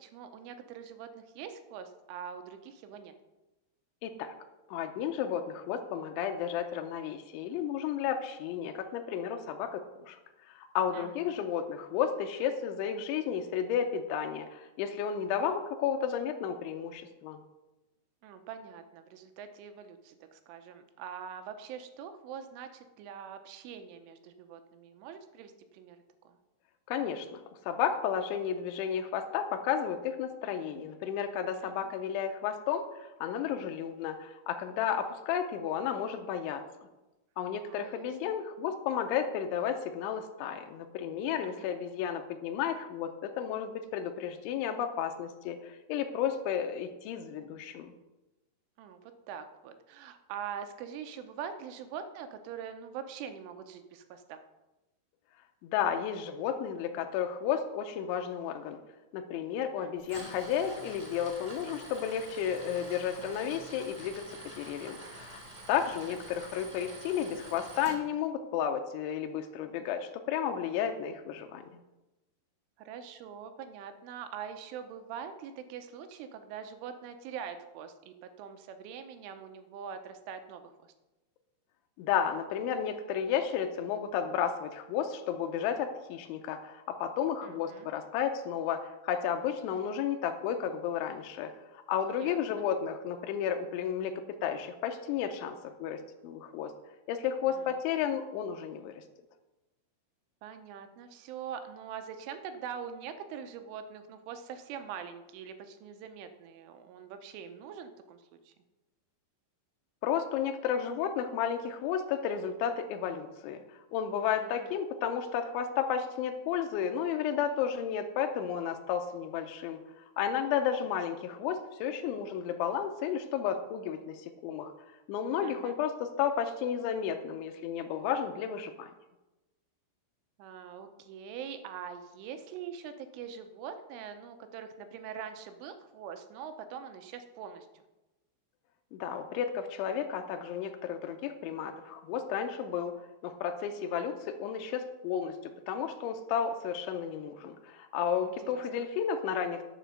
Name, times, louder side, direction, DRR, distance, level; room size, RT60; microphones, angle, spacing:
voice 1, 0.0-3.1 10.9-11.5 18.2-26.0 26.2-26.4 31.6-31.9 37.7-38.3 41.4-41.7 48.8-54.4 59.8-60.3 65.9-66.0 72.8-80.9 87.4-87.9 92.1-92.7 97.5-97.7 100.4-108.5 114.3-114.7 125.4-125.7 130.4-137.8 148.2-148.6, right 7 dB, 85° right, 8 dB, 3.2 m, -44 dB
voice 2, 4.0-4.3 4.7-10.2 10.4-17.4 26.9-36.6 37.4-47.9 55.6-58.8 59.1-65.4 65.7-71.8 82.0-96.7 97.1-99.0 110.0-124.7 125.1-128.9 138.9-149.6, left 8 dB, 85° left, 5 dB, 2.9 m, -33 dB
Tools, 60.0-68.0, right 1 dB, 20° right, 0.9 m, -47 dB
10.0 x 6.6 x 6.6 m, 1.0 s
omnidirectional pair, 5.7 m